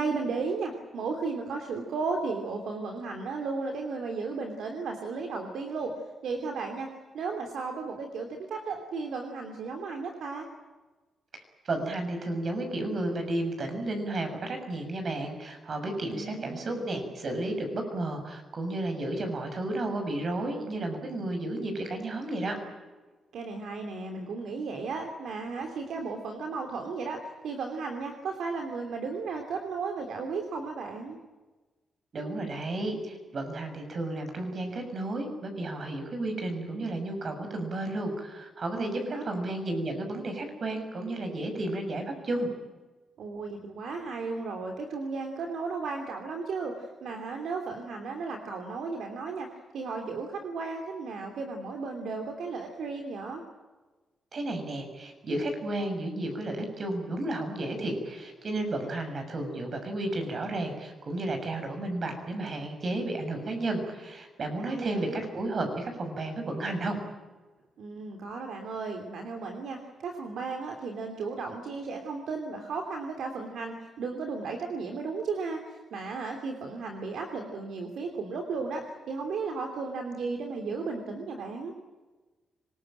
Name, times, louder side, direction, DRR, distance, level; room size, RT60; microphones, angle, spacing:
voice 1, 0.0-5.9 6.2-10.5 16.1-17.0 23.3-27.2 27.4-31.2 38.8-39.2 43.2-49.5 49.7-53.4 64.6-65.2 67.8-75.6 75.9-81.7, right 4 dB, 75° right, 4 dB, 3.1 m, -34 dB
voice 2, 11.3-22.6 32.1-42.5 54.3-67.0, right 2 dB, 55° right, 5 dB, 6.9 m, -32 dB
25.5 x 20.5 x 9.1 m, 1.2 s
cardioid pair, 75°, 0 cm